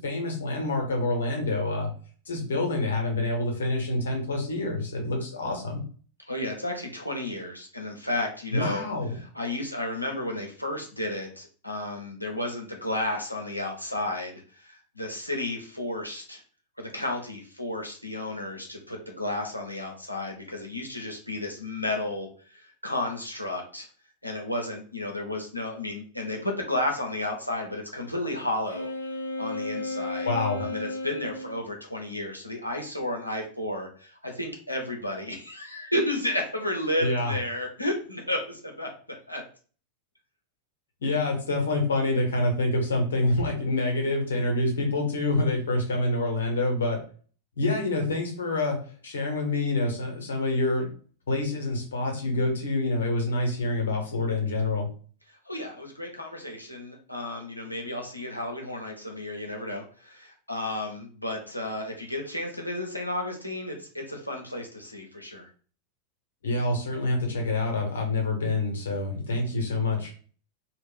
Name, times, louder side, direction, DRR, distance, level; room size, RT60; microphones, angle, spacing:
voice 1, 0.0-1.9 2.3-5.8 8.5-9.2 30.2-30.6 37.0-37.3 41.0-47.0 47.6-48.8 49.0-50.9 51.3-54.9 66.4-70.1, left 2 dB, 65° left, 2 dB, 1.0 m, -27 dB
voice 2, 6.3-8.8 9.3-16.4 16.8-23.9 24.2-28.9 29.4-30.3 30.6-38.9 39.3-39.4 55.5-65.5, left 1 dB, 90° left, 1 dB, 0.7 m, -32 dB
Wind instrument woodwind instrument, 28.7-31.6, left 2 dB, 80° right, 0.6 m, -33 dB
2.5 x 2.3 x 3.5 m, 0.41 s
figure-of-eight pair, 90°, 0 cm